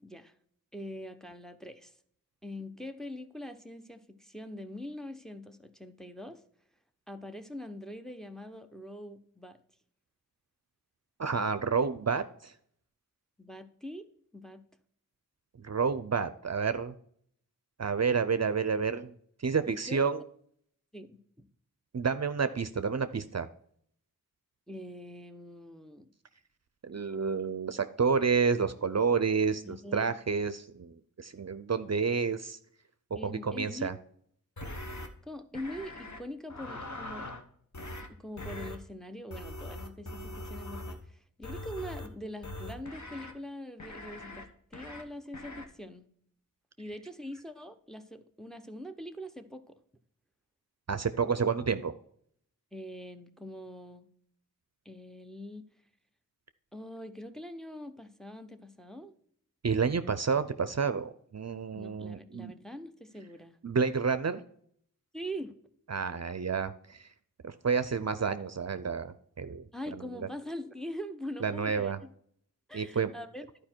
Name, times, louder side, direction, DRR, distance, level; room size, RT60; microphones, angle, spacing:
voice 1, 0.0-0.3 0.7-1.9 2.4-6.4 7.1-9.6 13.4-14.1 14.3-14.6 19.6-20.0 20.9-21.5 24.7-26.1 29.6-30.1 33.1-33.9 35.2-37.3 38.1-46.1 46.8-49.8 52.7-54.1 54.8-55.7 56.7-59.1 61.7-63.6 65.1-65.5 69.7-72.1 72.7-73.5, equal, ahead, 6 dB, 0.8 m, -43 dB
voice 2, 11.2-12.5 15.6-16.9 17.8-19.1 19.4-20.2 21.9-23.5 26.8-32.6 33.2-33.9 50.9-51.9 59.6-62.5 63.6-64.4 65.9-67.1 67.4-69.6 69.9-70.0 71.4-72.0 72.7-73.1, right 5 dB, 50° right, 12 dB, 0.5 m, -30 dB
sound 1, 34.6-35.1 35.5-36.2 36.5-37.4 37.7-38.1 38.4-38.7 39.3-41.0 41.4-42.1 42.4-43.3 43.8-44.4 44.7-45.0 45.3-45.6, left 1 dB, 55° left, 1.2 m, -41 dB
11.0 x 5.0 x 4.4 m, 0.65 s
wide cardioid pair, 45°, 34 cm